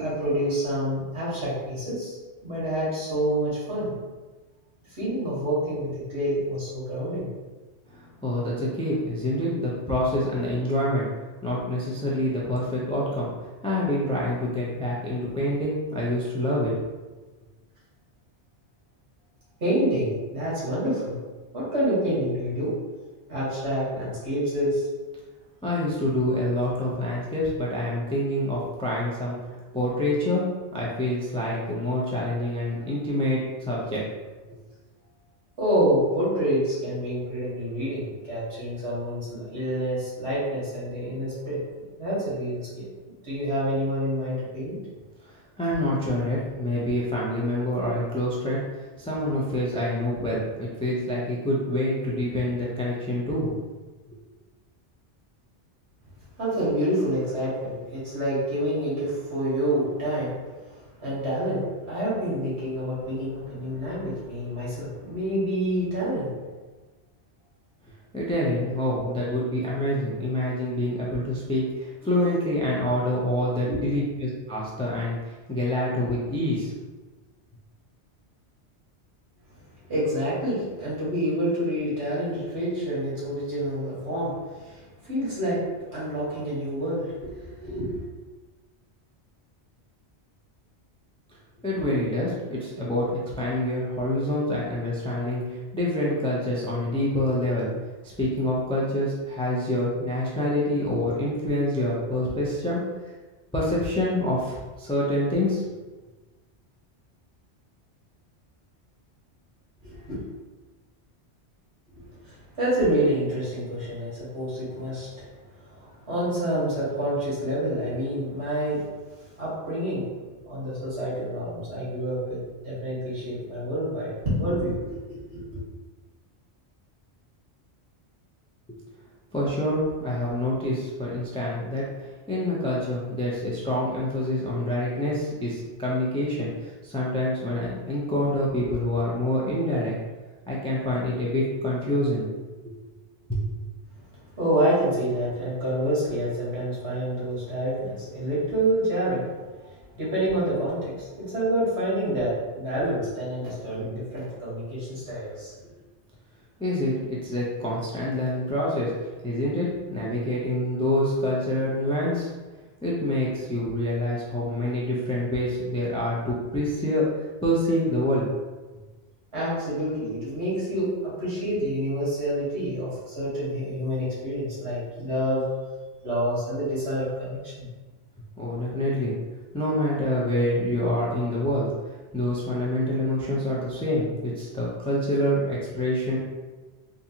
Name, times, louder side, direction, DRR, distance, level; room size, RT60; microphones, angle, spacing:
voice 1, 0.0-2.2 2.4-3.9 4.9-7.3 19.6-21.2 21.5-22.7 23.3-24.9 35.6-42.6 43.2-44.8 56.4-60.3 61.0-66.3 73.7-73.8 79.9-84.3 84.6-88.0 109.8-110.2 112.0-115.3 115.6-118.8 119.2-120.1 120.5-125.6 144.3-149.3 149.6-155.5 169.3-175.5 176.0-177.7, right 1 dB, 70° right, -8 dB, 1.8 m, -27 dB
voice 2, 7.9-11.1 11.4-13.3 13.6-16.7 25.6-29.4 29.7-34.1 34.5-34.6 45.2-45.3 45.6-53.6 54.1-54.2 68.1-76.7 91.6-97.7 98.0-102.8 103.5-105.6 128.7-128.8 129.3-140.0 140.5-142.3 142.6-142.8 143.3-143.5 156.6-158.9 159.2-162.3 162.8-168.3 178.4-179.2 179.5-181.7 182.1-186.2, left 1 dB, 10° left, -5 dB, 0.3 m, -26 dB
3.7 x 2.6 x 2.8 m, 1.2 s
omnidirectional pair, 1.2 m